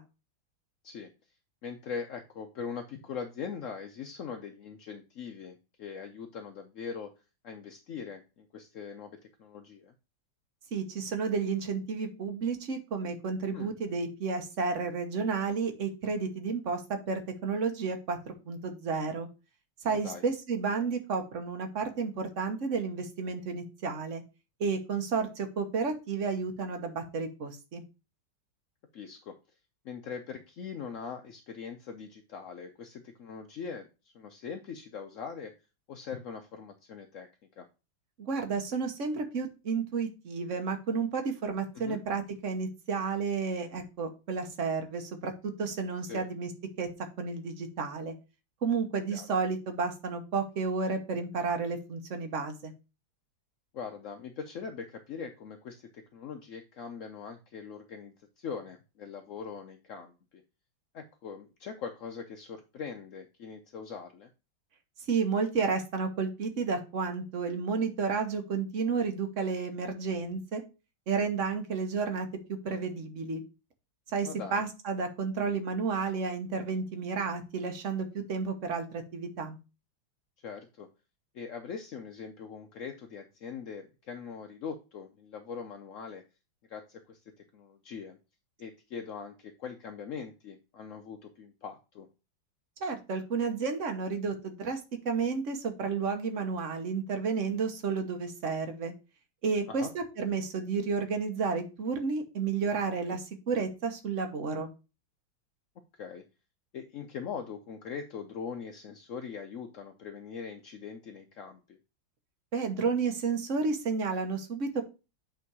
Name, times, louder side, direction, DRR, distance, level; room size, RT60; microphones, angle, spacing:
voice 1, 1.6-7.1 7.4-9.9 13.5-13.7 19.9-20.2 28.9-29.4 29.8-33.9 34.1-35.5 35.9-37.3 37.6-37.7 41.7-42.0 46.1-46.3 49.1-49.3 53.7-60.4 60.9-64.3 74.2-74.6 80.4-80.9 81.3-86.2 86.7-88.2 88.6-92.1 99.7-99.9 103.0-103.2 105.9-106.2 106.7-111.8, left 6 dB, 60° left, 5 dB, 0.8 m, -41 dB
voice 2, 10.7-19.3 19.8-24.2 24.6-27.8 38.2-46.5 46.8-46.9 47.2-48.1 48.6-52.7 65.1-70.6 71.1-73.4 74.1-79.6 92.8-94.8 95.0-98.9 99.4-104.7 112.5-114.8, right 5 dB, 45° right, 5 dB, 1.2 m, -31 dB
8.3 x 3.8 x 4.7 m, 0.30 s
omnidirectional pair, 2.1 m